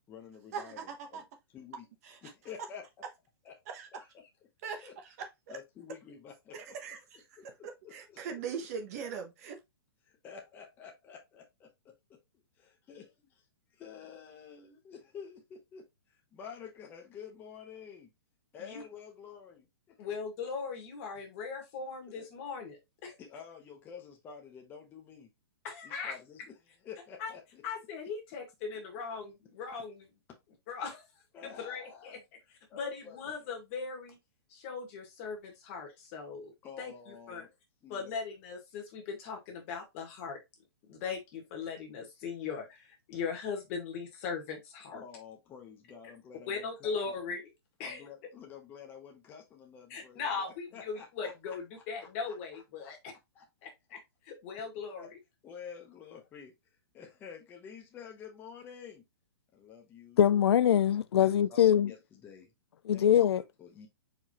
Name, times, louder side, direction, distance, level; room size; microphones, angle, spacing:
voice 1, 0.1-0.8 1.1-1.2 1.5-1.9 2.2-2.8 3.4-3.5 3.9-4.3 4.8-4.9 5.5-6.7 7.4-8.2 10.0-11.7 12.6-13.0 13.8-15.8 16.3-18.1 18.5-20.2 22.1-22.3 23.2-25.3 25.8-26.4 26.8-27.6 31.3-32.2 32.7-33.2 36.6-37.5 37.8-38.1 44.9-47.1 47.8-52.9 53.3-53.4 54.9-55.1 55.4-56.5 56.9-59.0 59.5-60.2 61.2-62.5 62.9-63.1 63.6-63.9, left 7 dB, 15° left, 0.8 m, -49 dB
voice 2, 3.7-4.0 4.6-4.9 5.2-5.3 6.5-7.2 7.6-9.6, right 6 dB, 35° right, 1.0 m, -40 dB
voice 3, 20.0-23.2 25.6-26.2 27.2-27.3 27.6-30.0 30.7-31.0 31.4-32.2 32.7-34.2 34.5-36.5 36.8-37.5 37.9-40.4 40.9-45.0 46.5-47.4 47.8-48.1 49.9-53.0 53.6-54.0 54.2-55.2, left 5 dB, 30° left, 1.8 m, -39 dB
voice 4, 60.2-61.9 62.9-63.4, left 10 dB, 80° left, 0.4 m, -23 dB
4.7 x 3.8 x 2.9 m
hypercardioid pair, 165°, 14 cm